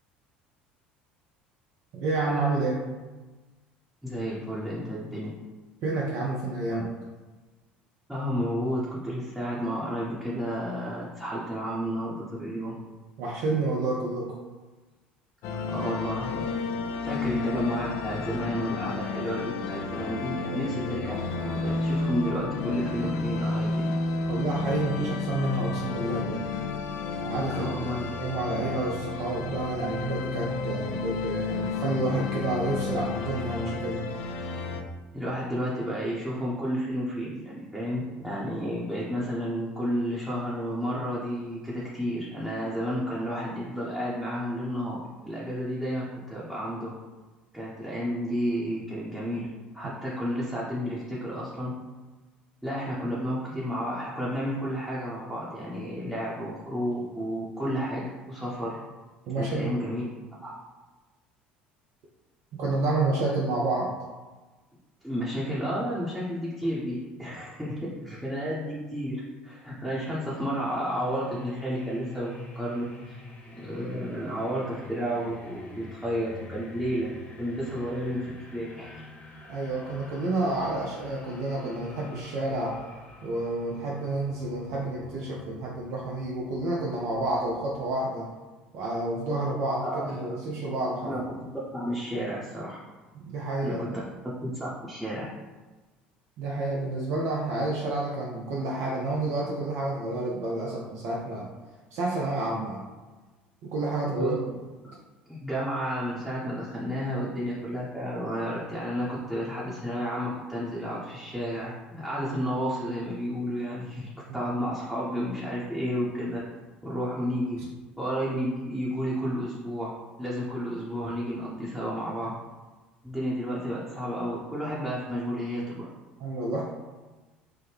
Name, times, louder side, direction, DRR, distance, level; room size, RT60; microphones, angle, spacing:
voice 1, 1.9-2.8 5.8-6.9 13.2-14.4 20.4-20.9 24.2-26.5 27.2-34.1 59.3-59.7 62.5-63.9 79.5-82.8 83.2-88.3 88.7-91.1 93.2-94.0 96.4-101.5 101.9-102.8 103.6-104.4 126.2-126.6, right 2 dB, 55° right, -4 dB, 0.5 m, -29 dB
voice 2, 4.0-5.3 8.1-12.7 15.7-16.5 17.0-23.9 27.5-28.1 28.5-28.7 35.1-46.9 47.5-49.5 49.7-51.7 52.6-58.8 59.4-60.1 60.4-60.5 65.0-73.2 73.6-77.1 77.4-79.0 89.8-90.4 91.1-91.2 91.7-92.8 93.6-93.9 94.4-95.3 104.2-104.3 105.3-116.4 116.8-117.6 118.0-119.9 120.2-122.3 123.0-125.9, equal, 5° right, -8 dB, 0.8 m, -31 dB
sound 1, 15.4-34.8, left 3 dB, 60° left, 0.3 m, -31 dB
sound 2, 70.0-87.9, left 2 dB, 30° left, 0.7 m, -47 dB
3.3 x 2.1 x 3.4 m, 1.2 s
hypercardioid pair, 65°, 5 cm